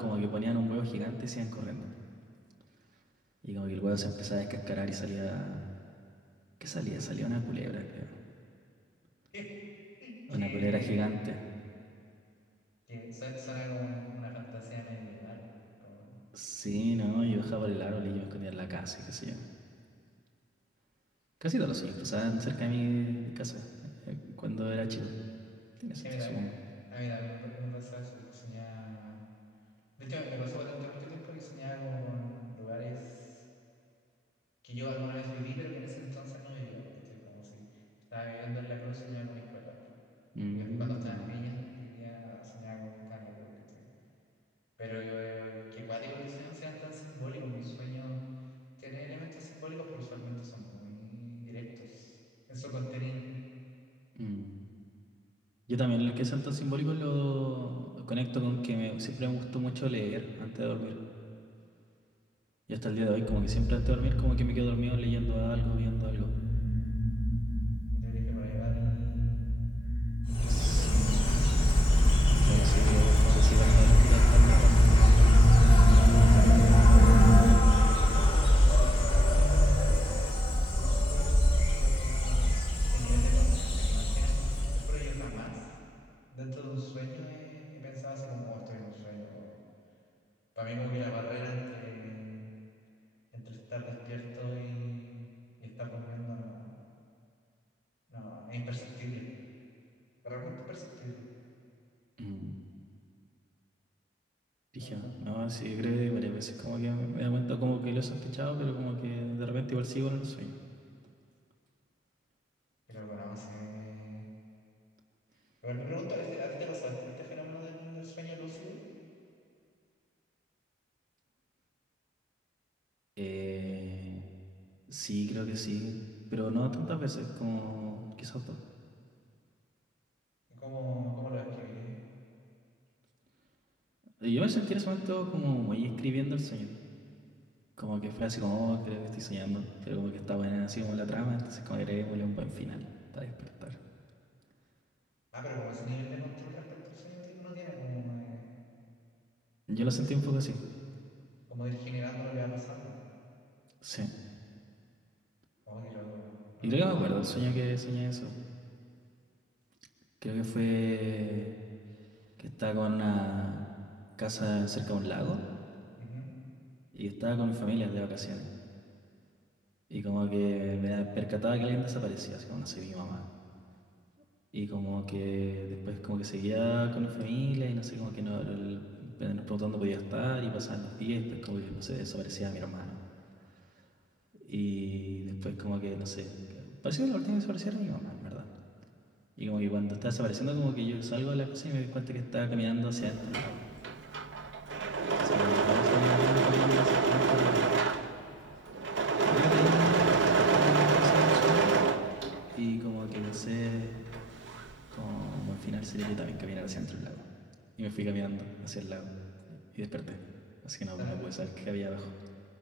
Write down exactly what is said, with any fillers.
como que ponían un huevo gigante y se iban corriendo. Y como que el huevo se empezaba a descascarar y salía... ¿Qué salía? Salía una culebra, creo. Una culebra gigante. Que suena como una fantasía medieval. Sí, no, yo bajaba por el árbol y yo me escondía en la casa y qué sé yo. Casi todos los sueños pasaban cerca de mi casa cuando era chico. Tiene sentido, supongo. A mí también me pasaba eso, que soñaba... De hecho, me pasó bastante mucho tiempo que soñaba con lugares que yo alguna vez viví, pero que en ese entonces no vivía. Como si estaba viviendo en la cruz y soñaba con mis papás. Mm. Cuando estaba niña, vivía soñaba con Canadá. Pero eh, que cuático que los sueños sean tan simbólicos, mis sueños tienen elementos simbólicos, pero usualmente son muy directos en su contenido. Mm. Yo también lo que son tan simbólicos lo conecto con que me, siempre me gustó mucho leer antes de dormir. Y hasta el día de hoy, como que siempre antes de dormir, como que me quedo dormido leyendo algo, viendo algo. ¿Y te dije por ahí, vale? Sí, sí, sí, sí, dentro de un sueño he, he pensado así como estoy en un sueño. Para mí como que la barrera entre, entre estar despierto y, y estar durmiendo no, no, es imperceptible. Realmente imperceptible. Mm. Dije, no, sí, creo que varias veces como que me da cuenta como que lo he sospechado, pero como que de repente igual sigo en el sueño. Pero bueno, sí. Pero me pregunto, ¿a ti te pasa este fenómeno del, del sueño lúcido? Eh, sí, creo que sí, pero no tantas veces como quizás dos. ¿Cómo, cómo lo describirías? Yo me sentí en ese momento como muy escribiendo el sueño. Como que fue así como, oh, creo que estoy soñando, pero como que está buena así como la trama, entonces como agreguémosle un buen final para despertar. Ah, pero como ese nivel de control respecto al sueño no tiene como... Eh... Yo lo sentí un poco así. Como ir generando lo que va pasando. Sí. Oh, qué loco. Y creo que me acuerdo el sueño que soñé eso. Creo que fue... que estaba con una casa cerca de un lago. Uh-huh. Y estaba con mi familia de vacaciones. Y como que me percataba que alguien desaparecía, así como no sé, mi mamá. Y como que después como que seguía con mi familia y no sé, como que no, el, nos preguntó dónde podía estar y pasaban los días y después como que no sé, desaparecía mi hermano. Y después como que, no sé, pareció que la última vez desaparecía mi mamá, en verdad. Y como que cuando está desapareciendo como que yo salgo de la casa y me doy cuenta que estaba caminando hacia adentro. Y como que no sé... Como al final sería yo también caminar hacia dentro del lago. Y me fui caminando hacia el lago y desperté. Así que no, no pude saber qué había abajo.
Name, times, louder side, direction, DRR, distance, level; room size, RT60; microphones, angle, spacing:
voice 1, 0.0-1.9 3.4-5.7 6.6-8.2 10.3-11.4 16.3-19.4 21.4-23.7 24.0-25.1 25.8-26.5 40.3-41.3 54.2-54.6 55.7-60.9 62.7-66.3 70.5-71.3 72.4-75.4 102.2-102.5 104.7-110.5 123.2-124.3 124.9-126.0 126.3-128.6 134.2-136.7 137.8-142.8 143.1-143.8 149.7-150.6 153.8-154.1 156.6-158.4 160.2-161.6 162.4-163.7 164.2-165.4 166.9-168.5 169.9-173.3 174.5-183.0 184.4-188.5 189.4-193.6 195.2-197.6 199.2-200.1 200.5-201.7 202.5-204.0 204.9-207.2 207.8-209.1 209.5-210.2 210.6-212.1, right 1 dB, 50° right, 2 dB, 1.8 m, -34 dB
voice 2, 10.0-11.0 12.9-15.5 15.8-16.1 26.0-26.4 26.9-29.2 30.0-33.4 34.6-37.7 38.1-39.8 40.5-43.5 43.7-43.9 44.8-48.2 48.8-52.2 52.5-53.2 67.9-69.3 70.4-71.8 72.5-72.9 76.2-85.7 86.3-89.6 90.6-92.5 93.3-95.3 95.6-96.8 98.1-99.3 100.2-101.2 104.8-105.1 112.9-114.2 115.6-118.8 130.5-131.9 145.3-148.6 150.0-150.1 151.5-153.0 155.7-157.2 166.0-166.3 211.0-211.1, equal, 65° left, -3 dB, 7.5 m, -41 dB
sound 1, 63.3-77.5, equal, 85° left, 2.9 m, -26 dB
Insect, 70.3-85.4, left 1 dB, 30° left, 2.2 m, -24 dB
Engine / Mechanisms, 193.1-202.7 203.0-205.4 205.6-206.4, right 4 dB, 90° right, 0.8 m, -27 dB
26.5 x 23.5 x 5.9 m, 2.4 s
head